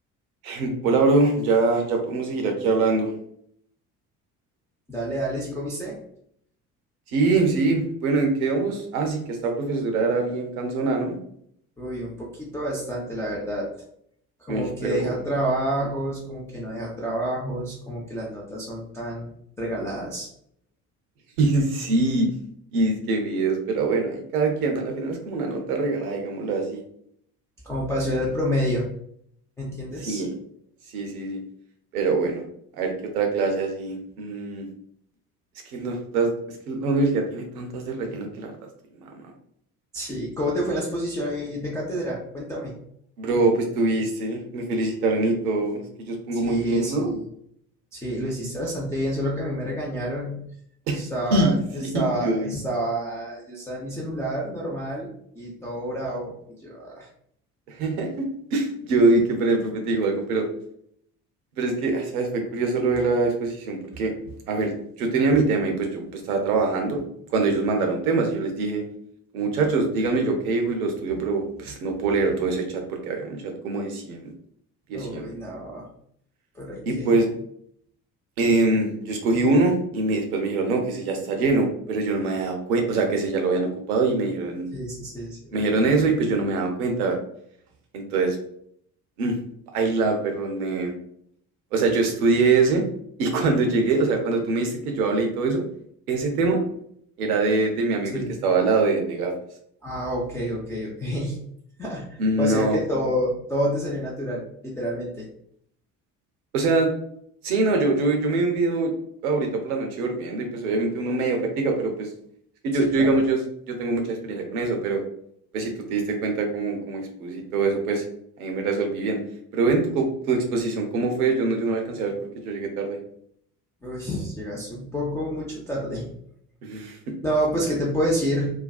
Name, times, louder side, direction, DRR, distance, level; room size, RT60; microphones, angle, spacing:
voice 1, 0.4-3.1 7.1-11.2 14.5-15.1 21.4-22.3 22.7-26.8 30.0-30.3 30.9-31.4 31.9-32.4 32.8-34.7 35.7-36.3 36.7-38.5 39.0-39.1 43.2-47.1 50.9-51.0 51.3-52.6 57.7-60.5 61.6-64.2 64.5-67.0 67.3-68.8 69.3-74.3 74.9-75.3 76.9-77.3 78.4-84.7 85.5-87.2 87.9-88.4 89.2-89.4 89.7-90.9 91.7-92.8 93.2-95.6 96.1-96.6 97.2-99.3 102.2-102.7 106.5-106.9 107.4-108.9 109.2-112.1 112.6-113.4 113.6-115.0 115.5-118.0 118.4-119.2 119.5-122.1 122.4-123.0 126.6-127.1, right 3 dB, 70° right, 3 dB, 0.6 m, -24 dB
voice 2, 4.9-6.0 11.8-13.7 14.5-19.3 19.6-20.3 27.6-28.8 29.6-30.2 39.9-42.7 46.3-47.2 47.9-50.4 50.9-55.1 55.3-56.4 56.6-57.1 74.9-75.9 76.5-77.2 84.7-85.4 98.1-98.3 99.8-101.4 101.8-105.3 112.8-113.2 123.8-126.1 127.2-128.5, equal, 5° left, -6 dB, 0.3 m, -28 dB
2.4 x 2.2 x 2.3 m, 0.68 s
figure-of-eight pair, 55°, 45 cm